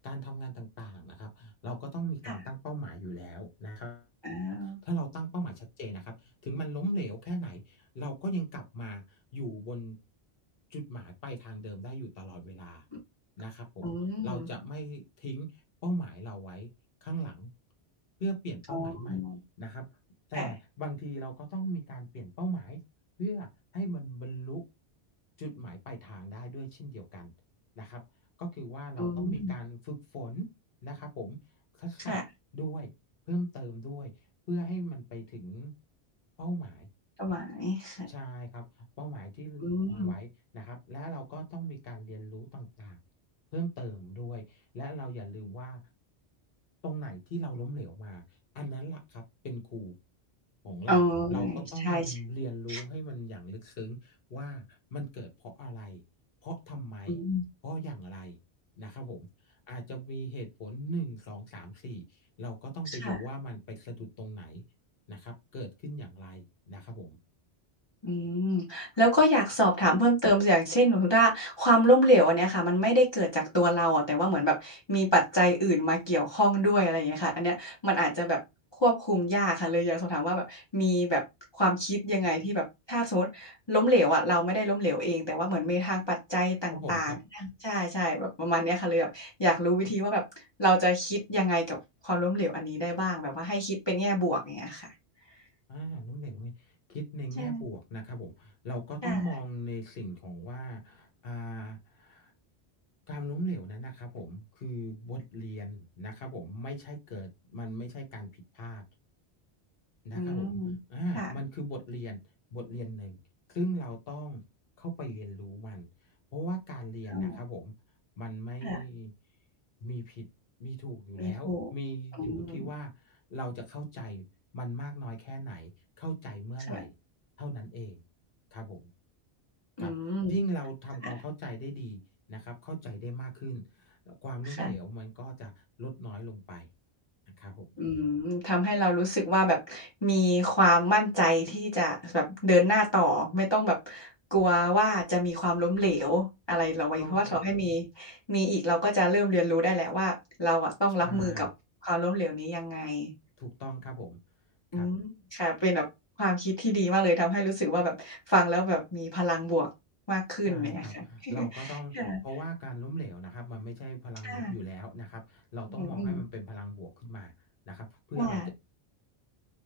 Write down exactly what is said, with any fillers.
การทำงานต่าง ๆ นะครับ เราก็ต้องมีคกา่ระ ตั้งเป้าหมายอยู่แล้ว นะครับ อ๋อ ถ้าเราตั้งเป้าหมายชัดเจนนะครับ ถึงมันล้มเหลวแค่ไหน เราก็ยังกลับมาอยู่บนจุดหมายปลายทางเดิมได้อยู่ตลอดเวลานะครับผอืม เราจะม ไม่ทิ้งเป้าหมายเราไว้ข้างหลัง เพื่อเปลี่ยนเอป๋้าหมายใหม่นะครับ แตค่่ะ บางทีเราก็ต้องมีการเปลี่ยนเป้าหมาย เพื่อให้มันบรรลุจุดหมายปลายทางได้ด้วยเช่นเดียวกันนะครับ ก็คือว่าเอราต้องมีกาืม รฝึกฝนนะครับผม ทักคษะ่ะ ด้วย เพิ่มเติมด้วย เพื่อให้มันไปถึงเป้าหมาย เป้าหมาย ค่ะ ใช่ครับ เป้าหมายที่อืวางไว้ม นะครับ และเราก็ต้องมีการเรียนรู้ต่าง ๆ เพิ่มเติมด้วย และเราอย่าลืมว่า ตรงไหนที่เราล้มเหลวมา อันนั้นแหละครับเป็นครูของเอร๋อ า เราก็ต้ใอชง่ ช เรียนรู้ให้มันอย่างลึกซึ้งว่า มันเกิดเพราะอะไร เพราะทำไม อืม เพราะอย่างไรนะครับผม อาจจะมีเหตุผล หนึ่งสองสามสี่ เราก็ต้องไปคดู่ะ ว่ามันไปสะดุดตรงไหนนะครับ เกิดขึ้นอย่างไรนะครับผม อืม แล้วก็อยากสอบถามเพิ่มเติม อย่างเช่น สมมุติว่า ความล้มเหลวอันเนี้ยค่ะ มันไม่ได้เกิดจากตัวเราอะ แต่ว่าเหมือนแบบมีปัจจัยอื่นมาเกี่ยวข้องด้วย อะไรอย่างเงี้ยค่ะ อันเนี้ยมันอาจจะแบบควบคุมยากค่ะ เลยอยากสอบถามว่าแบบมีแบบความคิดยังไงที่แบบ ถ้าสมมุติล้มเหลวอะ เราไม่ได้ล้มเหลวเอง แต่ว่าเหมือนมีทางปัจจัยตครับผม่าง ครับ ๆ ทาง ใช่ ๆ แบบประมาณเนี้ยค่ะ เลยแบบอยากรู้วิธีว่าแบบเราจะคิดยังไงกับความล้มเหลวอันนี้ได้บ้าง? แบบว่าให้คิดเป็นแง่บวก อย่างเงี้ยค่ะ อา ล้มเหลวนี่ คิดในใชแง่่ บวกนะครับผม เราก็คต้่องมอะ งในสิ่งของว่า อ่า การล้มเหลวนั้นน่ะครับผม คือบทเรียนนะครับผม ไม่ใช่เกิด มันไม่ใช่การผิดพลาด นอืะครับผม ม อา ค่มัะ นคือบทเรียน บทเรียนหนึ่ง ซึ่งเราต้องเข้าไปเรียนรู้มัน เพราะว่าการเรียนน่ะครับผม มันไม่ค่ะ มีผิดมีถูกอยู่มีถแล้ว ูก มีอือยู่ที่ม ว่า เราจะเข้าใจมันมากน้อยแค่ไหน เข้าใจเมื่อคไ่ร ะ เท่านั้นเองครับผม อืครับ ม ยิ่งเราทคำค่วามะ เข้าใจได้ดีนะครับ เข้าใจได้มากขึ้น อ ความล้คม่เหละ วมันก็จะลดน้อยลงไปนะครับผม อืม ทำให้เรารู้สึกว่าแบบมีความมั่นใจที่จะแบบเดินหน้าต่อ ไม่ต้องแบบกลัวว่าจะมีความล้มเหลวอะไรหรอก หมายถถูกตึ้องครงว่าต่อับ ให้มี มีอีกเราก็จะเริ่มเรียนรู้ได้แหละว่า เราอะต้องใชรับมือกับ่ ความล้มเหลวนี้ยังไง ถูกต้องครับผม ครับ อืม ค่ะ เป็นแบบความคิดที่ดีมากเลย ทำให้รู้สึกว่าแบบฟังแล้วแบบมีพลังบวกมากขึ้ใชน่อย่างเงี้ครยับ ค่ะ เราก็ต้อง ค่เพะ ราะว่าการล้มเหลวนะครับ มันไม่ใช่พลังค่ลบอะ ยู่แล้วนะครับ เราต้ออืงมองให้ม ๆ มันเป็นพลังบวกขึ้นมานะครับ เพื่คอ่เราจะ ะ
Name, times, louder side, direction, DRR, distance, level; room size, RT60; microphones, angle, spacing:
voice 1, 0.0-4.1 4.6-10.0 10.7-12.8 13.4-13.9 14.2-15.5 15.8-16.7 17.0-17.5 18.2-19.2 19.6-19.9 20.3-22.8 23.2-23.5 23.7-24.6 25.4-27.3 27.8-28.0 28.4-30.5 30.8-31.4 31.8-32.2 32.5-32.9 33.3-34.1 34.5-35.7 36.4-36.9 38.1-38.6 39.0-40.3 40.5-43.0 43.5-45.8 46.8-48.2 48.5-50.0 50.6-54.6 54.9-56.0 56.4-57.2 57.6-58.4 58.8-62.0 62.4-64.6 65.1-67.2 86.7-87.2 95.7-102.3 103.1-108.8 110.0-110.6 110.9-112.2 112.5-113.2 113.5-114.4 114.8-115.9 116.3-117.7 118.2-119.1 119.8-120.3 120.6-124.2 124.5-125.7 126.0-126.9 127.4-128.0 128.5-128.9 129.8-129.9 130.3-132.0 132.3-135.5 135.8-136.7 137.4-137.7 147.0-147.4 151.0-151.5 153.4-154.2 154.7-154.9 160.5-167.3 167.7-168.5, right 1 dB, 60° left, 3 dB, 1.1 m, -38 dB
voice 2, 4.2-4.8 12.9-13.0 13.8-14.5 18.7-19.4 20.3-20.5 29.0-29.5 32.1-32.2 37.2-38.1 39.6-40.1 50.9-52.0 52.7-52.8 57.1-57.4 63.0-63.2 68.0-78.4 78.8-81.2 81.5-90.2 90.6-91.8 92.0-94.9 97.4-97.6 99.0-99.2 110.1-110.8 111.1-111.3 117.1-117.4 118.6-118.8 121.2-121.7 122.2-122.7 126.7-126.8 129.8-130.3 134.6-134.7 137.8-150.1 150.4-151.5 151.8-153.1 154.7-155.9 156.2-159.7 160.1-162.2 164.2-164.5 165.8-166.2 168.2-168.5, equal, 30° left, -3 dB, 0.7 m, -27 dB
2.5 x 2.4 x 3.0 m, 0.22 s
omnidirectional pair, 1.1 m